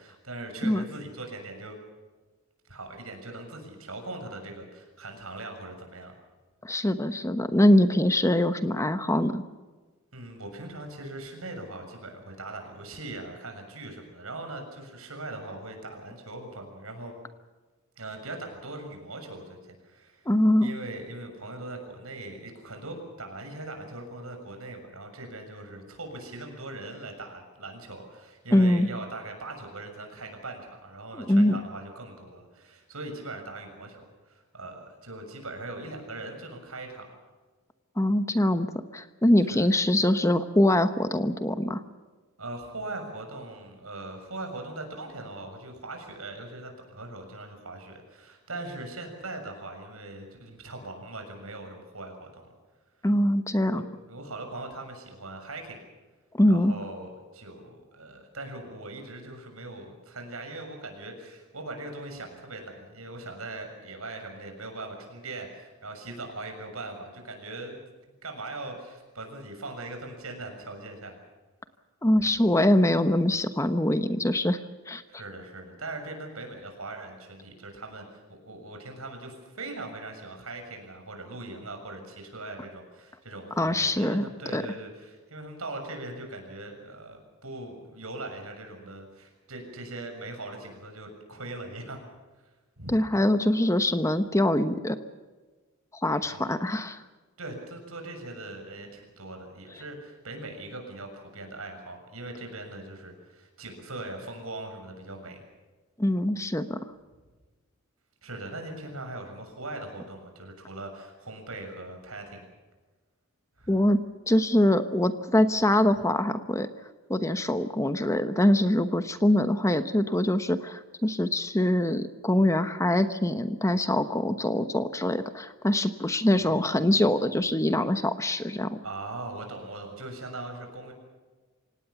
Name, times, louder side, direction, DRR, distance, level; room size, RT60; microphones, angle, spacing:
voice 1, 0.0-1.8 2.6-6.1 10.1-17.1 18.0-20.3 20.6-37.0 39.5-39.7 42.4-52.5 53.7-53.8 54.1-55.8 56.4-67.8 68.2-71.2 72.2-72.3 75.1-92.0 92.8-93.0 96.2-96.4 97.4-105.4 108.2-112.4 113.6-113.7 126.3-126.5 128.8-130.9, right 2 dB, 80° right, 4 dB, 6.8 m, -40 dB
voice 2, 6.6-9.4 20.3-20.7 28.5-28.9 31.1-31.6 38.0-38.7 38.9-41.8 53.0-53.8 56.4-56.7 72.0-74.6 74.9-75.0 83.6-84.2 84.5-84.6 92.9-95.0 96.0-97.0 106.0-106.8 113.7-114.0 114.3-116.7 117.1-128.8, left 1 dB, 15° left, 10 dB, 1.0 m, -23 dB
25.5 x 19.0 x 7.1 m, 1.3 s
head